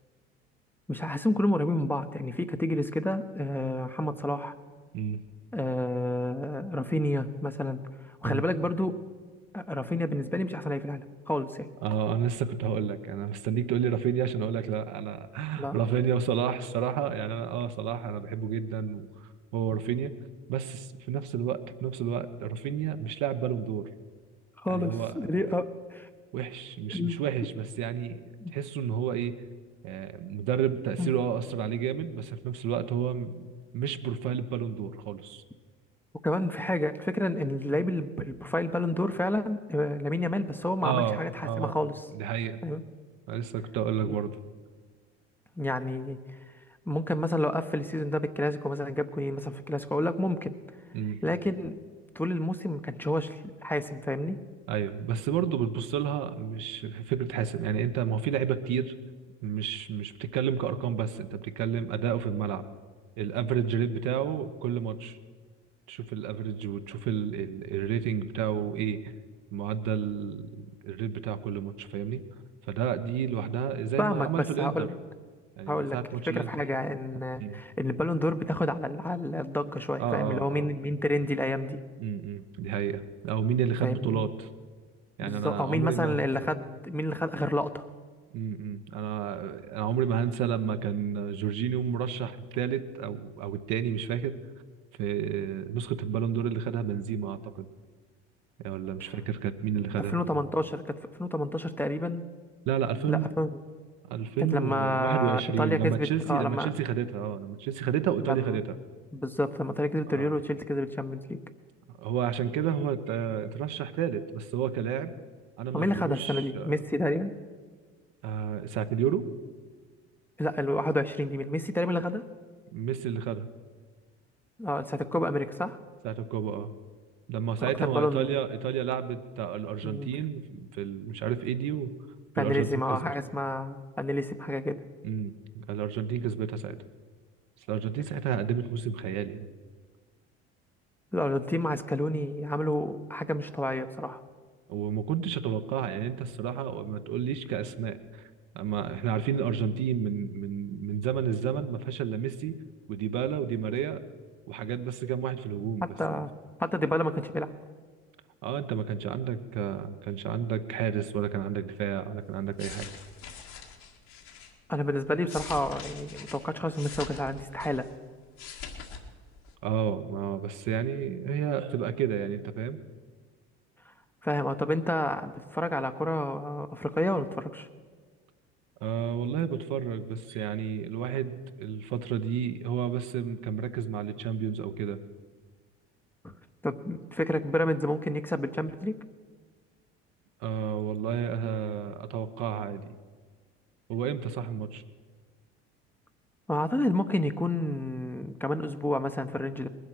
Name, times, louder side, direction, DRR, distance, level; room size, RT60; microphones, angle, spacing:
voice 1, 0.9-4.5 5.5-7.8 8.1-9.0 9.5-11.7 15.6-15.8 24.6-26.1 26.9-27.2 28.4-28.5 31.0-31.1 36.2-42.0 42.6-42.8 44.1-44.2 45.6-46.2 46.9-50.5 51.2-51.8 52.1-54.4 74.0-75.0 75.7-76.0 76.3-81.8 83.8-84.3 85.2-87.8 100.1-100.8 101.2-102.2 103.1-103.5 104.5-106.7 108.3-108.6 109.1-111.4 115.7-117.3 120.4-122.2 124.6-125.8 127.8-128.4 129.8-130.1 132.3-134.8 141.1-144.2 156.0-156.3 156.6-157.5 164.7-167.9 174.2-177.7 186.2-186.4 186.6-189.0 196.5-199.7, left 1 dB, 5° left, 9 dB, 0.8 m, -29 dB
voice 2, 11.8-20.1 20.5-23.9 24.7-25.1 26.3-28.2 28.5-29.4 29.8-33.5 33.7-35.4 40.8-41.7 42.1-42.6 43.3-44.4 50.9-51.2 54.7-58.9 59.4-62.6 63.2-65.2 65.9-69.1 69.5-72.2 72.6-74.9 75.6-76.5 77.4-77.6 80.0-80.7 82.0-84.5 85.2-86.2 88.3-94.4 95.0-97.7 98.6-100.2 102.7-103.3 104.1-108.8 110.1-110.3 111.9-115.1 115.6-116.7 118.2-119.3 122.7-123.5 126.0-126.7 127.3-131.9 132.4-133.1 135.0-136.8 137.7-139.5 144.7-148.3 148.5-152.6 152.9-154.0 154.5-156.2 158.4-162.9 169.6-172.8 178.8-185.0 190.4-192.9 193.9-194.8, right 8 dB, 60° right, 9 dB, 1.0 m, -31 dB
sound 1, 162.3-164.5 165.0-168.0 168.2-169.0 169.3-169.5, left 6 dB, 70° left, 2.1 m, -43 dB
21.0 x 7.9 x 6.1 m, 1.5 s
hypercardioid pair, 65°, 33 cm